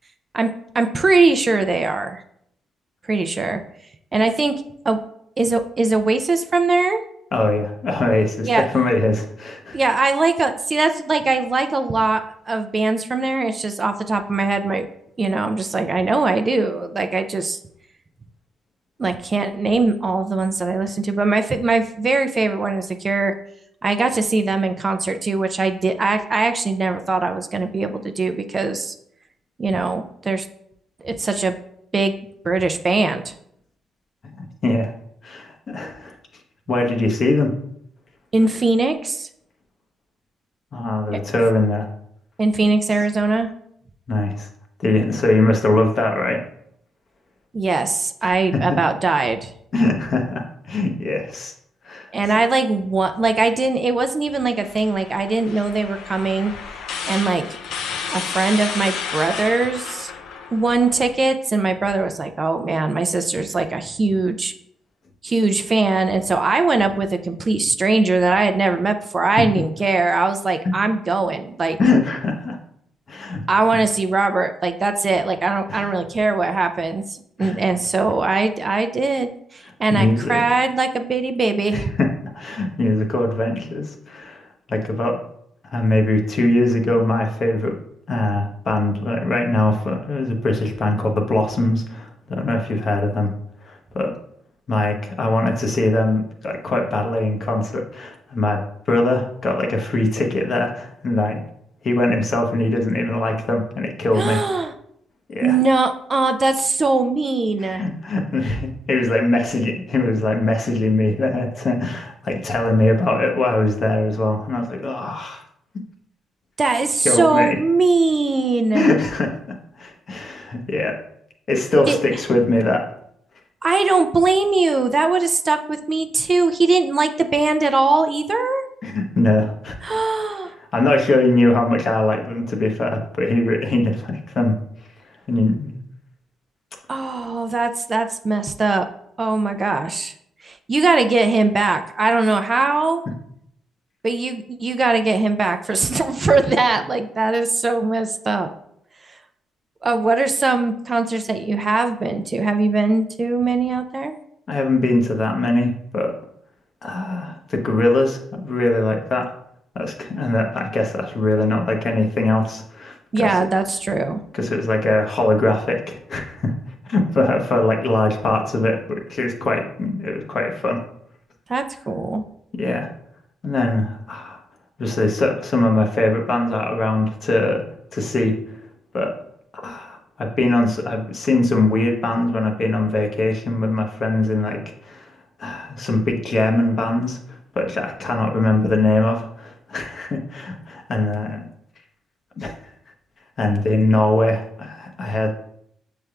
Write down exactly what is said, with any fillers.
I'm I'm pretty sure they are. Pretty sure. And I think uh, is is Oasis from there? Oh yeah, Oasis Yeah. definitely is. Yeah, I like a see that's like I like a lot of bands from there. It's just off the top of my head, my you know, I'm just like I know I do. Like I just like can't name all of the ones that I listen to, but my fa- my very favorite one is The Cure. I got to see them in concert too, which I did. I I actually never thought I was going to be able to do because, you know, there's it's such a big British band Yeah. Where did you see them? in Phoenix, Ah, the tour in there. in Phoenix, Arizona. Nice. Did it, so you must have loved that, right? Yes, I about died. Yes. And I like what like I didn't it wasn't even like a thing. Like I didn't know they were coming and like a friend of my brother's won tickets and my brother was like, "Oh man, my sister's like a huge huge fan." And so I went up with a complete stranger that I had never met before. I didn't even care. I was like, "I'm going." Like I want to see Robert. Like that's it. Like I don't I don't really care what happens. And, and so I I did. And I Music. cried like a bitty baby. Musical adventures. Like about uh, maybe two years ago, my favorite uh, band like right now for is a British band called The Blossoms. Don't know if you've heard of them, but like I wanted to see them like quite badly in concert. And my brother got like a free ticket there, and like he went himself, and he doesn't even like them, and it killed me. Yeah. No, uh, that's so mean. He was like messaging he was like messaging me there to, like telling me about it while I was there as well. And I was like, oh, That is killed so me. mean. Yeah. It still It, sticks with me that. I don't blame you. That would have stuck with me too. He didn't like the band at all either. No. I'm not sure he knew how much I like them to be fair, but he re- he did like them. And he, Oh, that's that's messed up. Oh my gosh. You got to get him back. I don't know how, but you you got to get him back for for that. Like that is so messed up. Uh, what are some concerts that you have been to? Have you been to many out there? I haven't been to that many, but uh, the Gorillas, I really like that. That's and that, I guess that's really not like anything else because Yeah, that's true. because it was like a holographic for for like large parts of it, which is quite it was quite fun. That's cool. Yeah, and then ah, just there's so- some of my favorite bands are around to to see, but ah, I've been on s- I've seen some weird bands when I've been on vacation with my friends in like some big German bands, which I cannot remember the name of, and uh, and in Norway I had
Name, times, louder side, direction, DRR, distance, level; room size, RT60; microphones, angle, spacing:
voice 1, 0.7-2.2 3.1-3.6 4.1-4.5 4.8-5.0 5.4-7.0 8.4-8.6 9.7-12.2 12.5-14.9 15.2-17.6 19.0-23.3 23.8-28.9 29.6-30.5 31.0-31.5 31.9-32.2 32.4-33.3 38.3-39.3 41.1-41.2 42.4-43.5 47.5-49.5 52.1-56.5 57.1-57.5 58.1-60.1 60.5-64.5 65.2-71.8 73.5-77.0 77.4-81.9 104.2-104.7 105.4-107.8 116.6-118.9 121.9-122.0 123.6-128.6 129.8-130.5 136.9-138.9 139.2-140.1 140.4-143.0 144.0-148.5 149.8-154.1 163.1-164.2 171.5-172.2, right 3 dB, 35° right, 7 dB, 0.4 m, -20 dB
voice 2, 7.3-9.8 34.3-34.9 35.2-36.2 36.7-37.5 40.7-41.9 44.1-44.5 44.8-46.4 48.2-48.8 49.7-51.5 51.8-52.1 70.6-70.8 71.8-72.6 73.1-73.4 75.7-75.9 77.4-77.6 79.9-80.4 81.7-82.1 82.3-85.2 85.7-87.8 88.1-93.3 93.6-94.1 94.7-98.6 98.9-101.4 101.8-104.4 105.3-105.6 107.6-115.4 117.0-117.6 118.7-121.0 121.5-122.8 128.8-129.7 130.6-134.6 135.3-135.8 154.5-156.1 156.8-159.3 159.7-163.4 164.3-166.5 166.9-170.8 172.5-172.9 173.4-174.4 174.8-177.6 177.9-178.3 178.9-179.1 179.6-185.1 185.4-191.4 192.4-192.5 193.4-195.3, left 2 dB, 50° left, 3 dB, 0.8 m, -21 dB
sound 1, 54.6-61.1, left 6 dB, 75° left, 0.4 m, -31 dB
6.3 x 3.3 x 2.3 m, 0.70 s
supercardioid pair, 65°, 0 cm